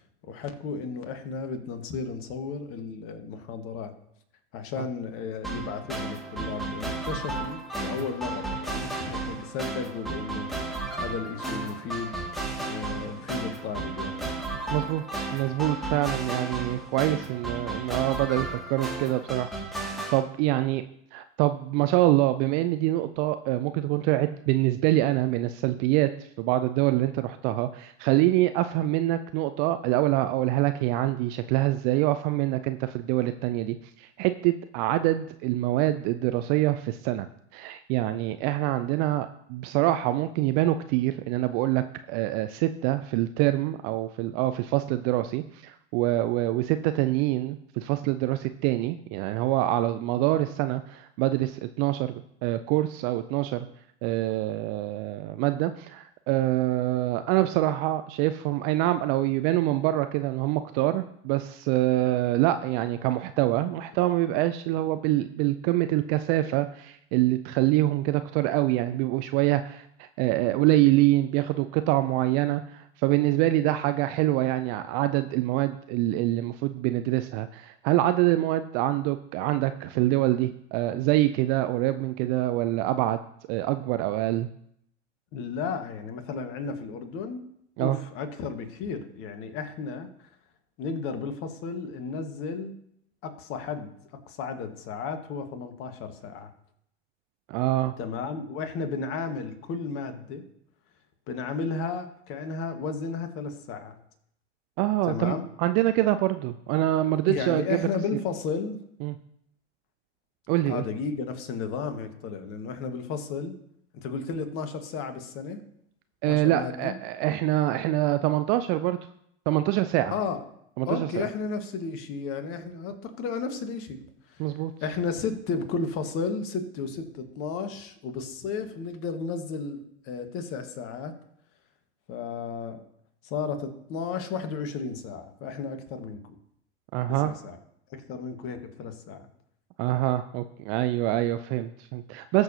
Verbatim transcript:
وحكوا إنه إحنا بدنا نصير نصور المحاضرات عشان يبعثوا لنا الطلاب. اكتشفوا لأول مرة صدقوا بإنه هذا الإشي مفيد في الطالب. مظبوط مظبوط فعلا، يعني كويس إن إن بدأوا يفكروا كده بصراحة. طب يعني طب ما شاء الله، بما ان دي نقطة ممكن تكون طلعت بالنسبة لي انا من السلبيات في بعض الدول اللي انت رحتها، خليني افهم منك نقطة الاول اقولها لك هي عندي شكلها ازاي، وافهم منك انت في الدول التانية دي حتة عدد المواد الدراسية في السنة. يعني احنا عندنا بصراحة ممكن يبانوا كتير، ان انا بقول لك ستة في الترم او في اه في الفصل الدراسي، و- و- وستة تانيين في الفصل الدراسي التاني. يعني هو على مدار السنة بدرس اتناشر آه، كورس او اتناشر آه، مادة. آه، انا بصراحة شايفهم اي نعم لو يبانوا من بره كده ان هم كتار، بس آه، لا يعني كمحتوى محتوى ما بيبقاش اللي هو بال- بالقمة الكثافة اللي تخليهم كده كتار قوي. يعني بيبقوا شوية آه، آه، قليلين، بياخدوا قطع معينة. فبالنسبة لي ده حاجة حلوة، يعني عدد المواد ال- اللي المفروض بندرسها. هل عدد المواد عندك عندك في الدول دي آه، زي كده قريب من كده، ولا أبعد آه، أكبر أو أقل؟ لا يعني مثلا عندنا في الأردن اه. أوف أكثر بكثير. يعني إحنا نقدر بالفصل ننزل أقصى حد أقصى عدد ساعات هو ثمانية عشر ساعة. اه. تمام. وإحنا بنعامل كل مادة بنعاملها كأنها وزنها ثلاث ساعات. اه. طب تمام. عندنا كده برضو، أنا مرضتش يعني أجيب لك إحنا السيرة. بالفصل مم. قولي آه قولي. دقيقة نفس النظام هيك طلع، لأنه إحنا بالفصل أنت قلت لي اثناشر ساعة بالسنة. آه اثناشر لا، مادة. آه احنا احنا تمنتاشر برضو، تمنتاشر ساعة. آه تمنتاشر أوكي ساعة. إحنا نفس الإشي، يعني إحنا تقريبا نفس الإشي. مظبوط. احنا ستة بكل فصل، ستة وستة اثناشر، وبالصيف بنقدر ننزل آه، تسع ساعات. فصارت اثناشر واحد وعشرين ساعة، فاحنا اكثر منكم. تسع اها. ساعات اكثر منكم هيك بثلاث ساعات. اها. أوكي. ايوه ايوه، فهمت فهمت. بس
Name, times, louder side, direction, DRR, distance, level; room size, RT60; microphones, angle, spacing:
voice 1, 0.2-3.9 4.5-12.4 12.7-14.3 85.3-87.4 87.8-90.3 90.8-92.8 93.2-93.9 94.3-96.5 98.0-100.4 101.3-104.0 105.1-105.5 107.3-108.8 110.7-113.5 113.9-115.6 116.3-116.9 120.1-120.4 120.8-124.0 124.3-124.4 124.8-131.2 132.1-132.8 133.2-136.3 137.1-137.6 137.9-139.3, left 5 dB, 40° left, 8 dB, 1.6 m, -33 dB
sound 1, 5.4-20.2, right 3 dB, ahead, 2.1 m, -34 dB
voice 2, 14.7-20.8 21.1-26.1 26.4-37.3 37.5-53.7 54.0-83.2 83.5-84.5 87.8-88.0 97.5-98.0 104.8-107.8 109.0-109.1 110.5-110.8 116.2-119.0 119.5-120.1 120.8-121.2 124.4-124.7 136.9-137.3 139.8-142.4, right 15 dB, 25° right, 10 dB, 0.4 m, -25 dB
20.0 x 6.6 x 2.8 m, 0.72 s
figure-of-eight pair, 90°, 35 cm